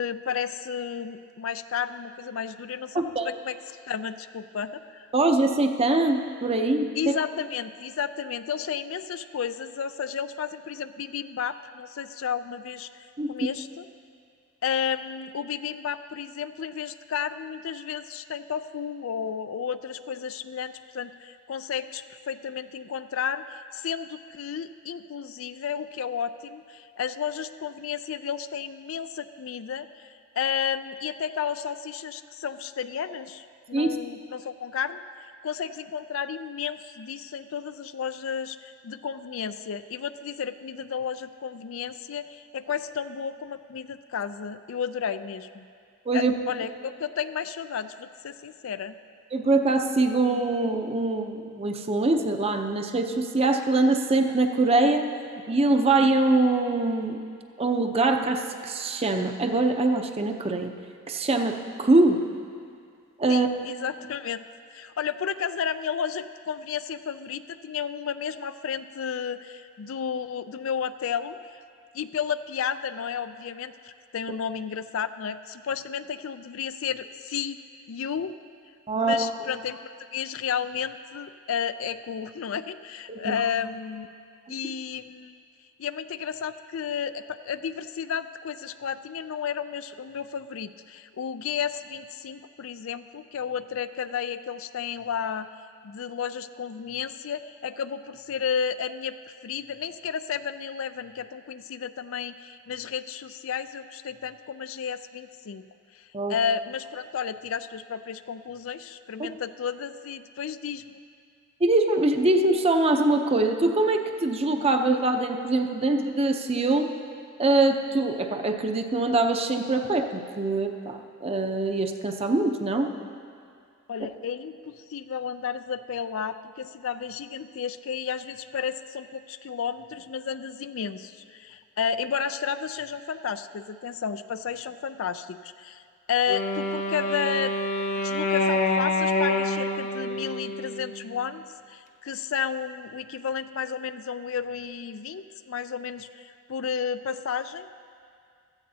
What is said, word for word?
parece mais carne, uma coisa mais dura, eu não sei muito bem como é que se chama, desculpa. Soja, seitã, por aí. Exatamente, exatamente. Eles têm imensas coisas, ou seja, eles fazem, por exemplo, bibimbap, não sei se já alguma vez comeste. Um, o bibimbap, por exemplo, em vez de carne, muitas vezes tem tofu ou, ou outras coisas semelhantes, portanto, consegues perfeitamente encontrar, sendo que, inclusive, o que é ótimo, as lojas de conveniência deles têm imensa comida, um, e até aquelas salsichas que são vegetarianas, não, não são com carne, consegues encontrar imenso disso em todas as lojas de conveniência. E vou-te dizer, a comida da loja de conveniência é quase tão boa como a comida de casa. Eu adorei mesmo. Pois eu, Olha, é o que eu tenho mais saudades, vou-te ser sincera. Eu, por acaso, sigo um, um, um influencer lá nas redes sociais que ele anda sempre na Coreia e ele vai a um, a um lugar que acho que se chama, agora eu acho que é na Coreia, que se chama Ku. Sim, uh, exatamente. Olha, por acaso era a minha loja de conveniência favorita, tinha uma mesmo à frente do, do meu hotel e pela piada, não é? Obviamente, porque tem um nome engraçado, não é? Porque, supostamente aquilo deveria ser See You, mas pronto, em português realmente uh, é cool, não é? Um, e, e é muito engraçado que a diversidade de coisas que lá tinha não era o meu, o meu favorito. O G S vinte e cinco, por exemplo, que é outra cadeia que eles têm lá de lojas de conveniência, acabou por ser a, a minha preferida. Nem sequer a seven eleven, que é tão conhecida também nas redes sociais, eu gostei tanto como a G S vinte e cinco. Oh. Uh, mas pronto, olha, tira as tuas próprias conclusões, experimenta todas e depois diz-me. E diz-me diz-me só mais uma coisa, tu como é que te deslocavas lá dentro, por exemplo, dentro da Seul, uh, tu, epá, acredito que não andavas sempre a pé, porque epá, uh, ias-te cansar muito, não? Olha, é impossível andares a pé lá, porque a cidade é gigantesca e às vezes parece que são poucos quilómetros, mas andas imensos. Uh, embora as estradas sejam fantásticas, atenção, os passeios são fantásticos. Uh, tu por cada deslocação que faças pagas cerca de mil e trezentos wons, que são o equivalente mais ou menos a um euro e vinte, mais ou menos por uh, passagem.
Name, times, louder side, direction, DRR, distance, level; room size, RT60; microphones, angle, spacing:
voice 1, 0.0-5.1 6.9-12.9 13.3-13.9 14.6-30.1 30.4-35.0 35.4-45.6 46.1-48.9 63.3-71.4 71.9-77.6 77.9-78.3 79.0-79.8 80.1-84.1 84.5-85.4 85.8-95.5 95.8-99.2 99.4-105.6 106.0-106.1 106.3-111.0 123.9-135.8 136.1-137.5 138.0-147.7, left 7 dB, 80° left, 12 dB, 0.4 m, -32 dB
voice 2, 2.9-3.3 5.1-7.1 13.2-13.3 33.7-34.0 46.1-46.3 49.3-55.1 55.5-57.2 57.6-60.7 61.1-62.3 63.2-63.5 78.9-79.3 83.1-83.4 106.1-106.4 111.6-116.9 117.4-122.9, right 2 dB, 30° right, 5 dB, 0.7 m, -23 dB
Wind instrument woodwind instrument, 136.3-141.3, left 2 dB, 40° left, 0.7 m, -27 dB
16.0 x 14.0 x 2.8 m, 2.2 s
head